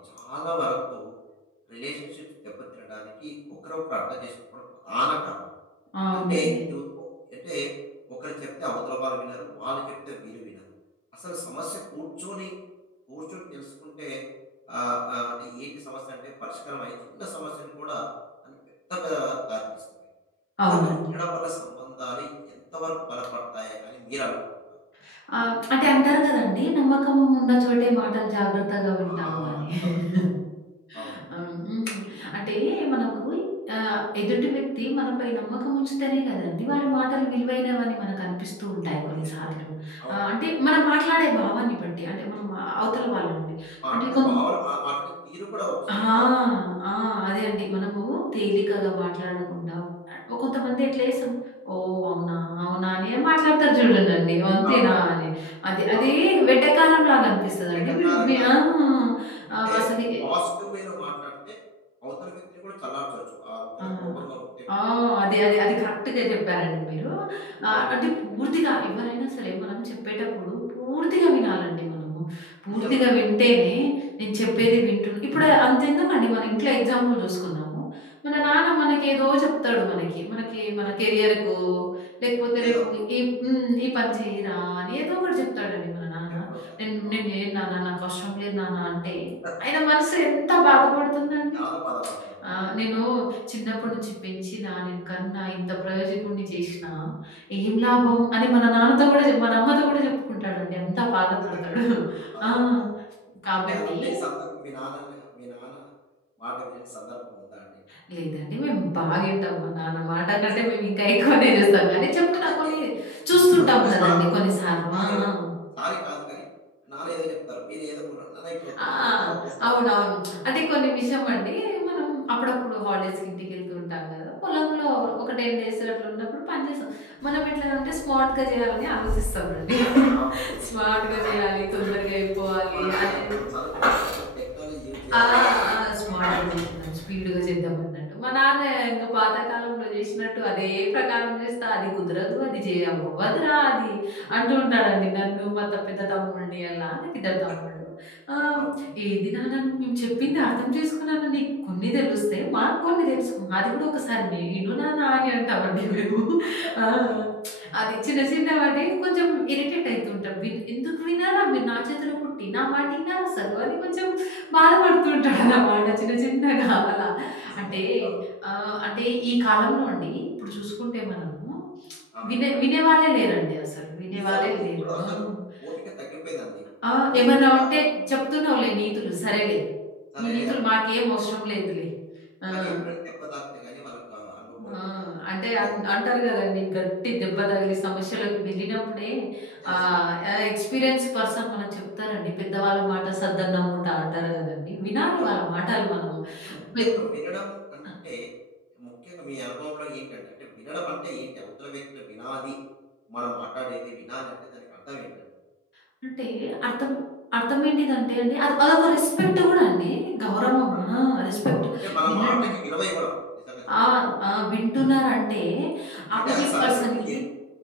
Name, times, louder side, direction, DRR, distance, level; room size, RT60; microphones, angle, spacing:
voice 1, 0.1-1.1 1.7-5.4 6.1-7.7 8.1-10.6 11.1-12.5 13.1-14.2 14.7-18.1 18.4-18.5 18.9-19.8 20.7-24.4 29.0-30.3 30.9-31.2 39.1-39.5 40.0-40.3 43.8-46.2 54.6-55.0 55.9-56.1 57.7-58.6 59.6-59.9 60.2-61.6 62.0-64.7 67.7-67.8 72.7-73.0 78.3-78.5 80.7-80.9 82.6-82.8 86.3-86.8 87.0-87.2 89.4-89.5 91.5-92.5 101.5-101.7 102.3-102.5 103.7-105.9 106.4-107.7 110.5-110.6 112.4-112.8 113.6-114.3 114.9-115.3 115.8-116.4 116.9-120.0 124.9-125.1 130.1-130.9 132.7-135.4 148.5-148.7 156.6-157.2 157.9-158.0 167.4-168.1 172.1-172.3 174.1-175.2 175.6-176.6 177.0-177.7 180.1-180.6 182.5-185.1 185.5-185.8 187.3-187.4 189.6-190.0 195.2-195.7 196.4-198.3 198.8-202.6 203.1-205.2 210.7-210.8 211.5-213.1 213.5-213.9 216.1-217.2, equal, 30° left, -7 dB, 0.8 m, -32 dB
voice 2, 5.9-6.5 20.6-21.1 25.0-30.4 30.9-43.8 44.0-44.3 45.9-51.3 51.6-60.2 63.8-64.1 64.7-86.5 86.8-89.3 89.6-91.6 92.4-102.9 103.4-104.2 107.9-115.5 118.8-133.5 135.1-168.1 168.4-171.7 172.2-175.4 176.8-179.6 180.2-181.9 182.4-182.8 184.6-197.1 197.8-197.9 206.0-207.0 207.3-212.5 213.7-217.2, equal, 60° left, -5 dB, 1.3 m, -23 dB
sound 1, 127.2-137.5, equal, 15° right, 1.5 m, -30 dB
5.0 x 2.9 x 3.0 m, 1.2 s
head